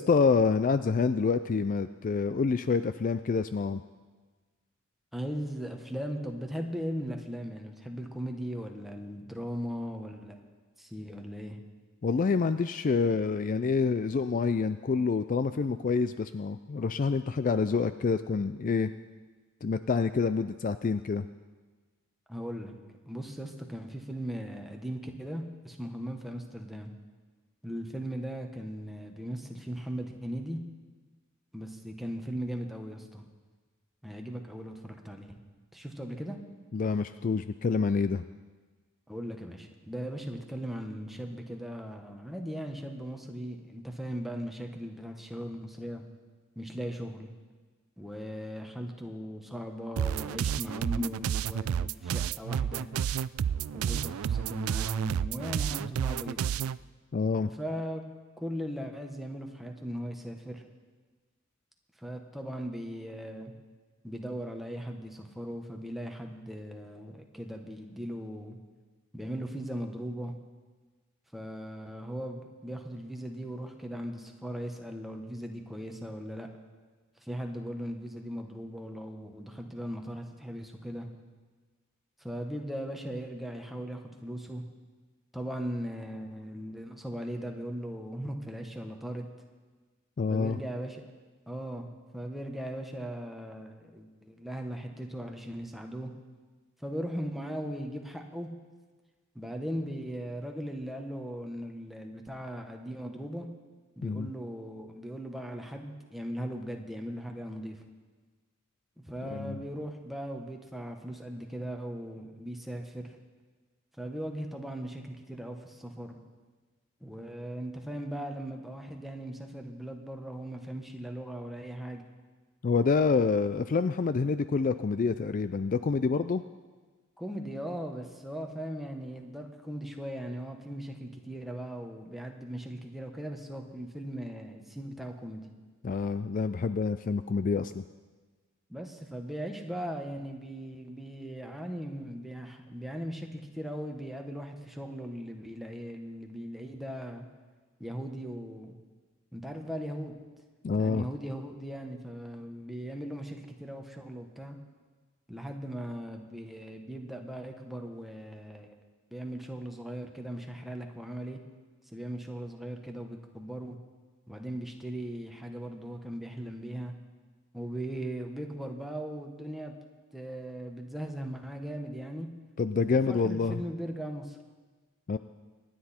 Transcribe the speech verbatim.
اسطى انا قاعد زهقان دلوقتي، ما تقول لي شويه افلام كده اسمعهم؟ عايز افلام؟ طب بتحب ايه من الافلام؟ يعني بتحب الكوميدي ولا الدراما ولا سي ولا ايه؟ والله ما عنديش آه، يعني ايه ذوق معين، كله طالما فيلم كويس بسمعه. رشح لي انت حاجه على ذوقك كده تكون ايه، تمتعني كده لمده ساعتين كده. هقول لك، بص يا اسطى، كان في فيلم قديم كده اسمه همام في امستردام. الفيلم ده كان بيمثل فيه محمد هنيدي، بس كان فيلم جامد قوي يا اسطى. هيعجبك أوي لو اتفرجت عليه. انت شفته قبل كده؟ لا ما شفتوش، بيتكلم عن ايه ده؟ اقول لك يا باشا، ده يا باشا بيتكلم عن شاب كده عادي، يعني شاب مصري، انت فاهم بقى المشاكل بتاعت الشباب المصرية. مش لاقي شغل، وحالته صعبة، وعايش مع أمه وإخواته في شقة واحدة، وجوزه ساكن معاهم، ويعني حالته صعبة جدا. اه. فكل اللي عايز يعمله في حياته إن هو يسافر. فطبعا بي بيدور على أي حد يسفره، فبيلاقي حد كده بيديله، بيعمله فيزا مضروبة. فهو بياخد الفيزا دي ويروح كده عند السفارة يسأل لو الفيزا دي كويسة ولا لأ. في حد بيقول له إن الفيزا دي مضروبة، ولو دخلت بيها المطار هتتحبس وكده. فبيبدأ يا باشا يرجع يحاول ياخد فلوسه. طبعا آه، اللي نصب عليه ده بيقول له أمك في العش ولا طارت. فبيرجع اه. يا باشا اه فبيرجع يا باشا لأهل حتته علشان يساعدوه. فبيروحوا معاه ويجيب حقه. بعدين بي- الراجل اللي قال له ان ال- البتاعة دي مضروبة، بيقول له بيقول له بقى على حد يعملها له بجد، يعمل له حاجة نظيفة. مم. فبيروح بقى وبيدفع فلوس قد كده وبيسافر. فبيواجه طبعا مشاكل كتير أوي في السفر. وانت فاهم بقى لما يبقى واحد يعني مسافر بلاد بره، هو ما فهمش لا لغة ولا أي حاجة. هو ده افلام محمد هنيدي كلها كوميديه تقريبا؟ ده كوميدي برضه؟ كوميدي اه، بس هو فاهم يعني الدارك كوميدي شوية، يعني هو في مشاكل كتيرة بقى وبيعدي بمشاكل كتيرة وكده، بس هو الفيلم السين بتاعه كوميدي. اه، لا بحب الافلام الكوميديه اصلا. بس فبيعيش بقى يعني بي بيعاني بيع- بيعاني مشاكل كتير أوي. بيقابل واحد في شغله اللي بيلاقيه اللي بيلاقيه ده يهودي، و انت عارف بقى اليهود، فاهم، اه. يهودي يهودي يعني. فبيعمل له مشاكل كتير أوي في شغله وبتاع، لحد ما بي- بيبدأ بقى يكبر وبيعمل شغل صغير كده. مش هحرق لك هو عمل ايه، بس بيعمل شغل صغير كده وبيكبره. وبعدين بيشتري حاجة برضه هو كان بيحلم بيها. وبي- وبيكبر بقى، والدنيا بت... بتزهزه معاه جامد يعني. طب ده وفي جامد آخر والله. الفيلم بيرجع مصر.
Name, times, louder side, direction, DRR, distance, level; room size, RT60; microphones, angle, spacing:
voice 1, 0.0-3.8 12.0-18.9 19.6-21.3 36.7-38.2 57.1-57.5 90.2-90.6 104.0-104.3 109.3-109.6 122.6-126.4 135.8-137.8 150.6-151.1 172.6-173.6 175.1-175.2, left 4 dB, 40° left, 12 dB, 0.4 m, -27 dB
voice 2, 5.1-10.4 10.8-11.6 22.3-22.7 23.1-26.9 27.6-30.6 31.5-33.2 34.0-35.4 35.7-36.4 39.1-46.0 46.5-47.3 48.0-52.9 53.7-56.5 57.4-58.0 58.4-60.6 62.0-63.5 64.0-68.6 69.1-70.3 71.3-76.5 77.2-81.1 82.2-84.6 85.3-89.2 90.3-91.0 91.5-96.1 96.8-98.5 99.3-103.5 104.0-107.8 109.1-113.1 114.0-116.2 117.0-122.0 127.2-135.5 138.7-147.3 147.8-148.8 149.3-150.1 150.8-154.6 155.3-158.8 159.1-161.4 161.9-163.8 164.3-166.9 167.5-169.7 170.1-172.3 172.9-174.4, equal, ahead, 2 dB, 1.3 m, -38 dB
sound 1, 50.0-56.8, right 8 dB, 90° right, 0.3 m, -30 dB
25.5 x 10.0 x 4.3 m, 1.3 s
head